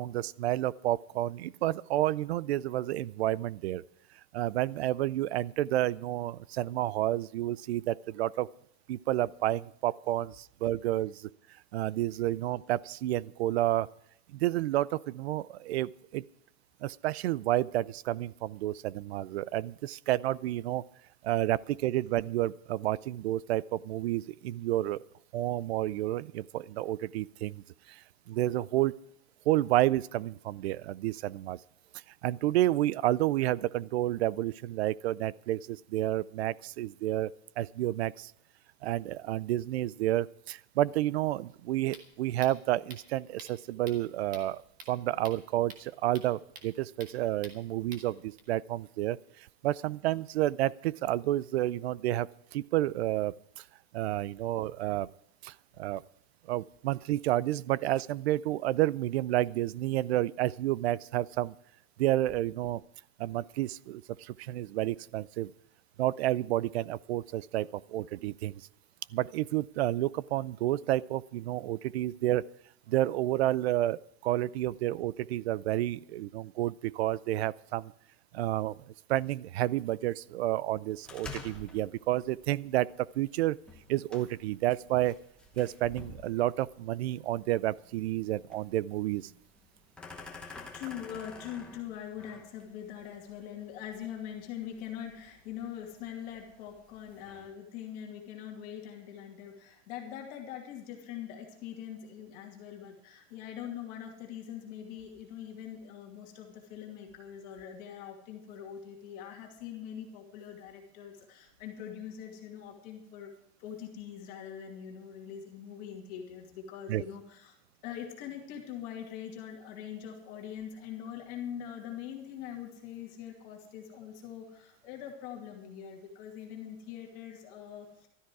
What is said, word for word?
the smell of popcorn. It was all, you know, there was an environment there. Uh, whenever you enter the, you know, cinema halls, you will see that a lot of people are buying popcorns, burgers. Uh, there's, uh, you know, Pepsi and cola. There's a lot of, you know, a, it a special vibe that is coming from those cinemas, and this cannot be, you know, uh, replicated when you are uh, watching those type of movies in your home or your in the O T T things. There's a whole whole vibe is coming from there, uh, these cinemas. And today we, although we have the controlled revolution like uh, Netflix is there, Max is there, H B O Max, and uh, Disney is there, but the, you know, we we have the instant accessible uh, from the our couch all the latest fac- uh, you know movies of these platforms there. But sometimes uh, Netflix, although is uh, you know they have cheaper uh, uh, you know. Uh, uh, uh, monthly charges, but as compared to other medium like Disney and uh, H B O Max have some, their uh, you know a monthly s- subscription is very expensive. Not everybody can afford such type of O T T things. But if you uh, look upon those type of, you know, O T Ts, their their overall uh, quality of their O T Ts are very, you know, good because they have some uh, spending heavy budgets uh, on this O T T media because they think that the future is O T T. That's why they're spending a lot of money on their web series and on their movies. True, uh, true, true. I would accept with that as well. And as you have mentioned, we cannot, you know, smell that popcorn uh, thing, and we cannot wait until until that that that that is different experience in as well. But yeah, I don't know. One of the reasons, maybe, you know, even uh, most of the filmmakers, or uh, they are opting for O T T. I have seen many popular directors and producers, you know, opting for O T Ts rather than, you know, releasing movie in theaters, because, you Yes. know, uh, it's connected to wide range on a range of audience and all. And uh, the main thing I would say is here cost is also uh, the problem here, because even in theaters, uh,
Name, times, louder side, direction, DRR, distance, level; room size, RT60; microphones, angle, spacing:
voice 1, 0.0-3.8 4.3-8.5 8.9-11.3 11.7-13.9 14.3-16.2 16.8-20.8 21.2-25.0 25.3-28.0 28.3-28.9 29.5-31.6 32.2-37.3 37.6-38.3 38.8-44.6 44.9-53.6 53.9-55.1 55.4-56.0 56.5-61.5 62.0-62.8 63.2-65.5 66.0-68.6 69.1-72.4 72.9-77.9 78.3-78.7 79.1-82.9 83.2-83.6 83.9-85.1 85.6-89.3 116.9-117.0, right 14 dB, 60° right, 22 dB, 0.5 m, -30 dB
sound 1, 41.5-48.4, right 3 dB, 20° right, 1.6 m, -52 dB
sound 2, 81.0-97.5, left 3 dB, 5° left, 0.9 m, -51 dB
voice 2, 90.4-113.3 113.6-117.6 117.8-128.1, left 9 dB, 35° left, 1 dB, 2.5 m, -43 dB
15.0 x 13.0 x 4.8 m, 0.76 s
supercardioid pair, 180°, 38 cm